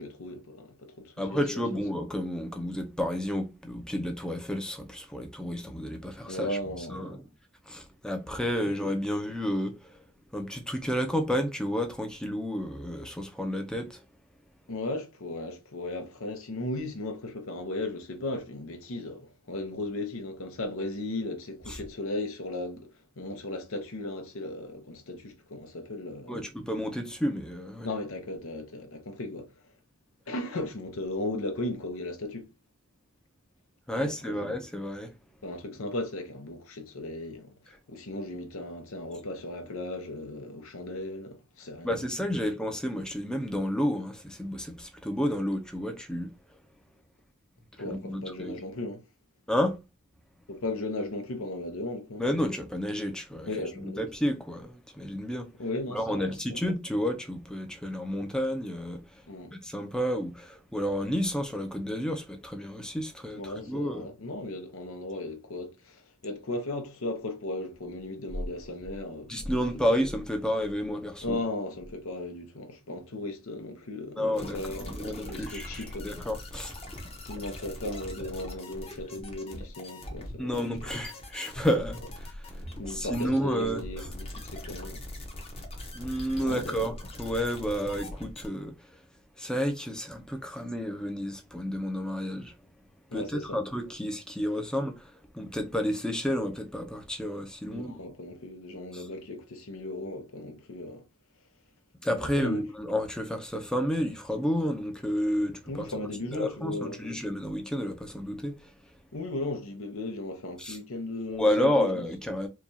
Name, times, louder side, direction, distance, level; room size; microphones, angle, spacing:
voice 1, 0.0-1.6 6.3-7.2 14.7-22.9 23.2-26.5 27.8-29.6 30.3-32.5 34.0-34.6 35.4-37.5 37.9-42.1 47.8-49.0 50.5-52.2 53.4-54.0 55.6-56.6 59.3-59.5 63.3-69.7 71.2-76.2 77.3-81.0 82.8-85.0 86.4-86.8 93.1-93.6 97.7-101.0 102.2-102.6 105.7-107.1 109.1-111.9, left 2 dB, 85° left, 0.8 m, -36 dB
voice 2, 1.2-6.6 6.9-7.2 7.7-10.0 10.3-14.0 21.7-21.8 26.3-27.9 33.9-35.1 41.8-46.3 47.9-48.6 49.5-49.8 52.2-53.5 53.8-55.5 55.9-59.2 59.5-64.1 69.3-71.4 74.2-74.6 74.9-76.7 80.4-82.0 82.9-84.1 85.9-88.7 89.4-92.5 93.1-97.9 98.9-99.0 102.0-108.7 110.6-110.8 111.4-112.5, equal, 5° left, 0.5 m, -31 dB
sound 1, 74.4-88.5, left 1 dB, 30° left, 0.9 m, -41 dB
4.7 x 2.3 x 2.7 m
head